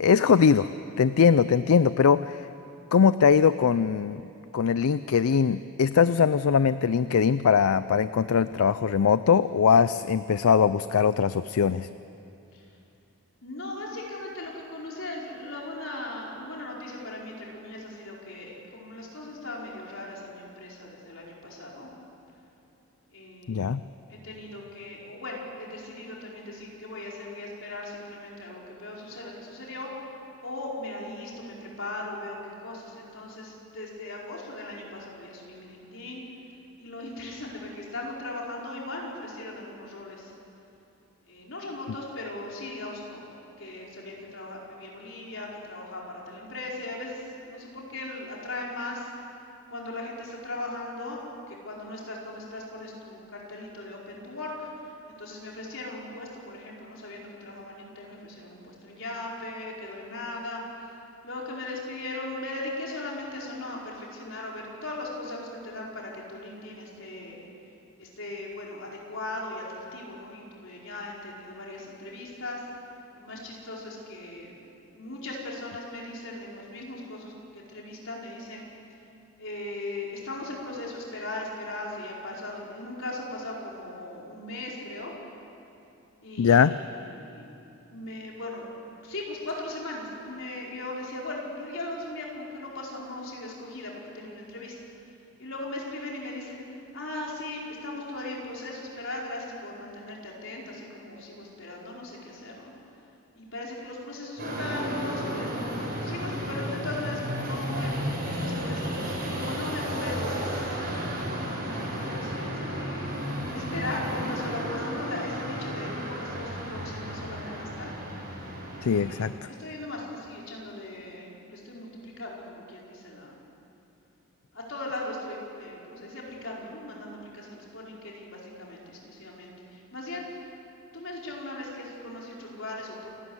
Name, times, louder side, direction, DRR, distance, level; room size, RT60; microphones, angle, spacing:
voice 1, 0.0-0.7 1.0-2.4 2.9-4.2 4.5-11.9 23.5-23.8 86.4-86.8 118.8-119.3, left 6 dB, 80° left, 15 dB, 0.4 m, -21 dB
voice 2, 13.4-21.9 23.1-23.7 24.1-30.2 30.4-36.2 36.5-40.3 41.2-49.1 49.7-60.9 61.2-67.4 68.0-72.7 73.1-74.6 74.9-78.6 79.4-85.1 86.2-87.5 87.9-88.7 89.0-94.8 95.0-95.1 95.4-102.7 103.3-111.2 111.5-117.9 118.9-123.4 124.5-130.5 130.9-133.1, left 2 dB, 65° left, -3 dB, 4.9 m, -38 dB
sound 1, 104.4-119.2, equal, 45° right, 6.3 m, -33 dB
28.5 x 13.5 x 9.7 m, 2.8 s
head